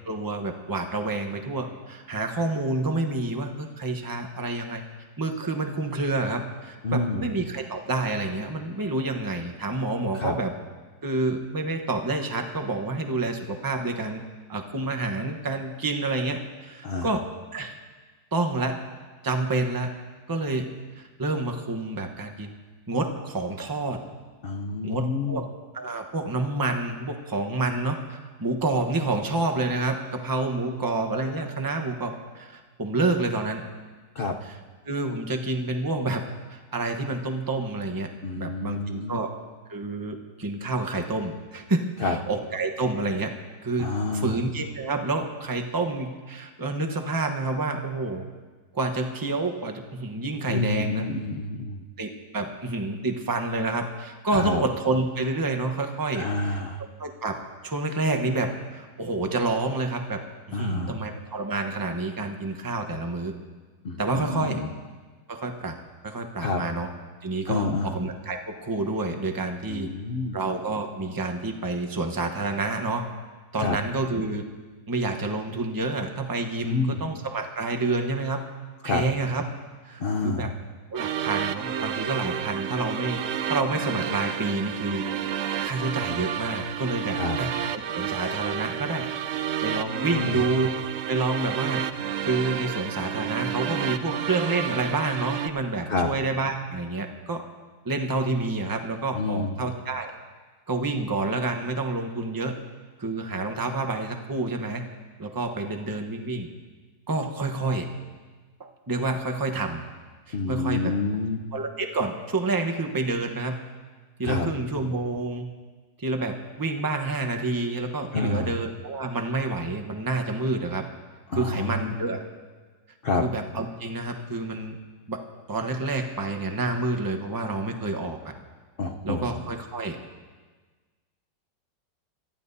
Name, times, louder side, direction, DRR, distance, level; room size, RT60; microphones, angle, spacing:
voice 1, 0.0-4.8 5.2-10.5 11.0-14.2 14.5-17.3 17.5-17.7 18.3-18.8 19.2-19.9 20.3-20.7 21.0-22.5 22.9-24.0 24.8-25.5 25.7-33.6 34.4-34.5 34.8-36.2 36.5-38.1 38.3-39.3 39.7-43.3 43.6-43.9 44.1-48.2 48.7-51.0 52.0-56.6 57.0-60.2 60.5-63.3 64.0-64.6 65.3-65.8 66.0-66.9 67.2-69.9 70.3-73.0 73.5-74.5 74.9-78.4 78.8-79.4 79.8-80.5 80.9-83.2 83.5-85.0 85.6-89.1 89.6-90.7 91.1-91.9 92.2-97.4 97.8-100.1 100.7-102.6 103.0-104.8 105.2-106.5 107.1-107.9 108.6-109.8 110.3-110.9 111.5-113.6 114.2-115.5 116.0-120.8 121.3-122.2 123.2-124.8 125.1-125.2 125.5-128.3 129.0-130.0, right 2 dB, 15° right, 5 dB, 0.8 m, -28 dB
voice 2, 6.8-7.2 10.1-10.4 16.8-17.1 24.4-25.4 34.1-34.3 38.2-39.2 42.0-42.2 43.8-44.4 50.5-51.8 54.3-54.6 56.1-56.8 60.5-61.0 63.8-64.7 66.4-66.6 67.5-68.0 69.7-70.4 73.6-73.8 76.6-77.0 78.8-79.0 80.0-80.5 87.2-87.4 90.1-90.4 95.9-96.1 99.1-99.5 110.3-111.4 114.2-114.5 118.1-118.5 121.3-122.0 123.0-123.2 128.8-129.4, left 3 dB, 50° left, 2 dB, 0.6 m, -28 dB
sound 1, 81.0-95.5, right 9 dB, 80° right, 0.7 m, -30 dB
26.5 x 14.5 x 2.7 m, 1.4 s
omnidirectional pair, 2.0 m